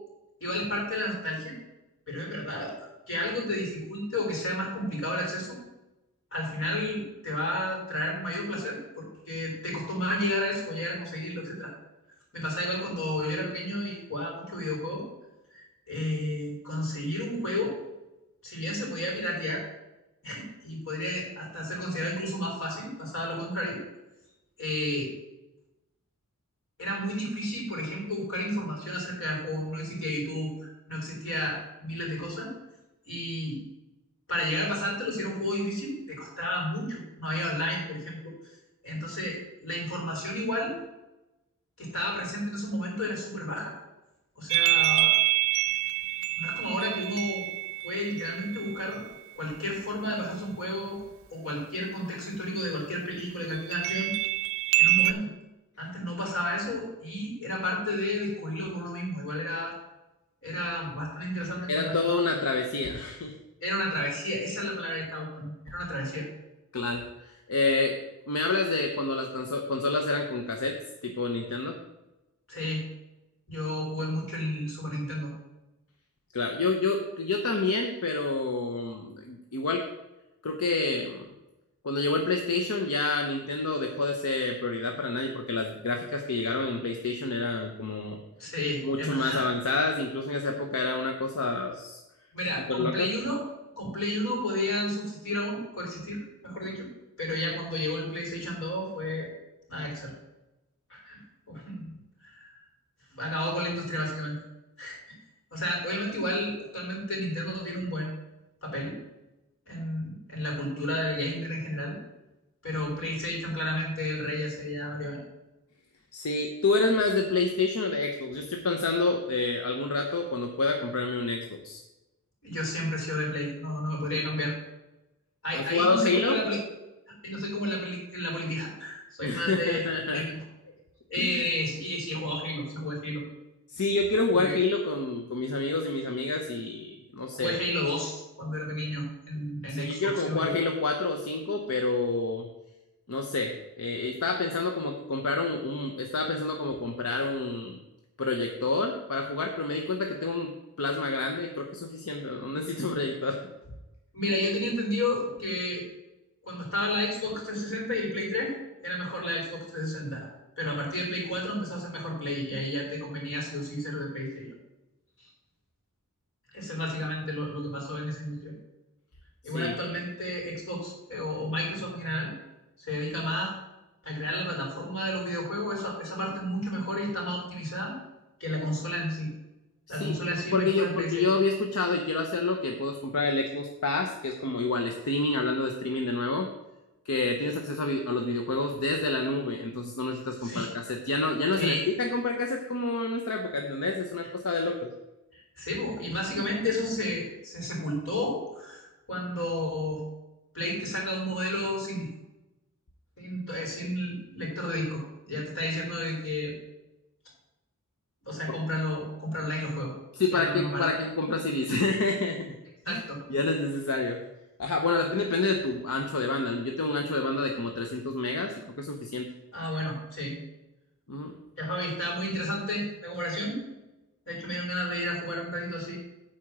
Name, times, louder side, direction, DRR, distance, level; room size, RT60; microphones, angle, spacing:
voice 1, 0.4-1.6 2.1-2.7 3.1-5.6 6.3-11.7 12.3-15.0 15.5-17.7 18.4-19.6 20.2-23.8 24.6-25.1 26.8-32.5 33.1-33.6 34.3-38.3 38.8-40.7 41.8-43.7 44.4-45.1 46.4-47.4 47.8-49.0 49.4-51.0 51.3-54.2 54.8-55.3 55.8-59.7 60.4-61.9 63.6-66.3 72.5-72.8 73.5-75.3 88.4-89.4 92.3-93.4 93.8-96.9 97.2-99.3 99.7-100.1 100.9-101.9 102.2-102.6 103.1-104.4 104.8-105.0 105.5-108.1 108.6-109.0 109.7-112.0 112.6-115.2 122.4-124.5 125.4-126.6 127.1-130.4 131.1-133.2 134.3-134.6 137.3-140.6 154.1-155.9 156.4-158.5 158.8-160.3 160.6-164.5 166.5-168.5 169.4-172.3 172.8-173.5 174.0-177.9 178.4-179.3 179.9-181.3 190.4-190.7 191.6-191.8 195.3-198.8 199.1-200.0 200.5-202.1 203.2-206.5 208.2-209.9 210.3-210.9 212.8-213.2 219.5-220.3 221.6-223.6 224.3-226.0, left 1 dB, 60° left, -1 dB, 3.9 m, -32 dB
sound 1, 44.5-49.1 53.7-55.1, right 17 dB, 65° right, 0.4 m, -26 dB
voice 2, 61.7-63.4 66.7-68.0 68.3-70.8 71.0-71.8 76.3-79.9 80.4-81.3 81.8-88.2 88.8-92.0 92.7-93.1 116.1-121.8 125.5-126.4 129.2-130.3 131.2-131.4 133.7-137.6 139.7-142.5 143.1-147.8 148.2-153.4 169.5-169.7 179.9-180.2 180.5-186.5 187.1-194.9 210.1-212.5 212.9-213.0 213.3-214.2 214.6-219.3 221.1-221.3, left 3 dB, 85° left, 3 dB, 0.8 m, -28 dB
9.6 x 4.5 x 7.3 m, 0.97 s
head